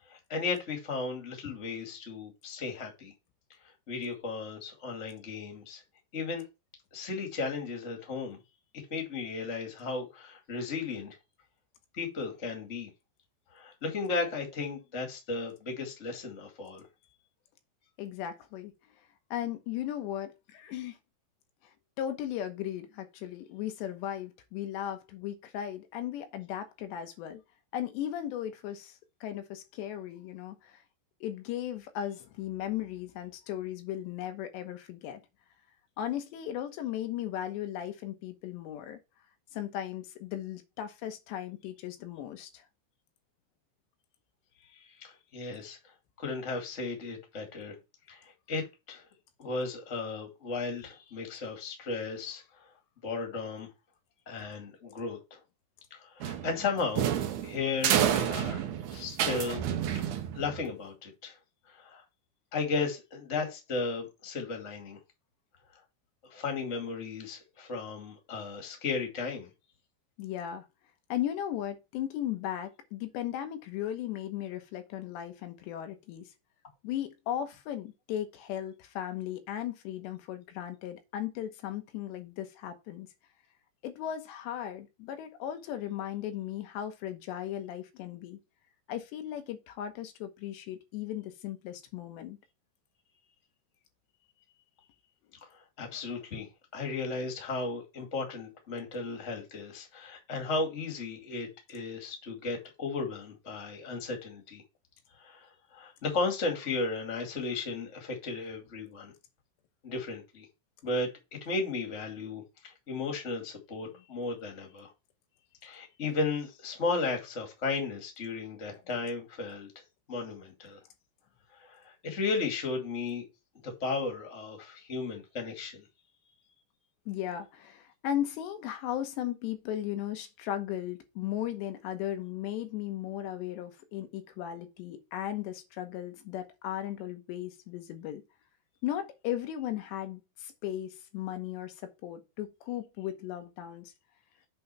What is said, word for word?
And yet we found little ways to stay happy: video calls, online games, even silly challenges at home. It made me realize how resilient people can be. Looking back, I think that's the biggest lesson of all. Exactly. And you know what? Totally agreed, actually. We survived, we laughed, we cried, and we adapted as well. And even though it was kind of a scary, you know, it gave us the memories and stories we'll never ever forget. Honestly, it also made me value life and people more. Sometimes the l- toughest time teaches the most. Yes, couldn't have said it better. It was a wild mix of stress, boredom, and growth. And somehow, here we are, still laughing about it. I guess that's the silver lining: funny memories from a scary time. Yeah. And you know what? Thinking back, the pandemic really made me reflect on life and priorities. We often take health, family, and freedom for granted until something like this happens. It was hard, but it also reminded me how fragile life can be. I feel like it taught us to appreciate even the simplest moment. Absolutely. I realized how important mental health is and how easy it is to get overwhelmed by uncertainty. The constant fear and isolation affected everyone differently, but it made me value emotional support more than ever. Even small acts of kindness during that time felt monumental. It really showed me the power of human connection. Yeah. And seeing how some people, you know, struggled more than other made me more aware of inequality and the struggles that aren't always visible. Not everyone had space, money, or support to cope with lockdowns.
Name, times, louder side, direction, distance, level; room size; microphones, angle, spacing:
voice 1, 0.1-3.1 3.9-5.8 6.1-6.5 6.9-8.4 8.9-11.1 11.9-12.9 13.5-16.8 44.8-45.8 46.2-47.7 48.1-49.0 49.4-52.4 53.0-53.7 54.2-55.4 55.9-58.7 58.9-59.6 59.9-61.3 61.7-62.0 62.5-65.0 66.3-69.5 95.8-96.5 96.7-104.6 105.2-109.1 109.8-110.4 110.8-111.1 111.4-114.9 115.6-119.7 120.1-120.8 121.6-123.2 123.6-125.9, left 3 dB, 25° left, 1.5 m, -35 dB
voice 2, 18.0-18.7 19.3-21.0 22.0-27.4 27.7-30.8 31.2-35.2 36.0-39.0 39.5-42.6 70.2-70.7 71.1-76.3 76.8-83.1 83.8-88.4 88.9-92.4 127.1-138.2 138.8-143.9, left 11 dB, 90° left, 3.3 m, -36 dB
sound 1, 56.2-60.7, right 10 dB, 80° right, 1.7 m, -29 dB
7.8 x 3.9 x 5.5 m
omnidirectional pair, 4.8 m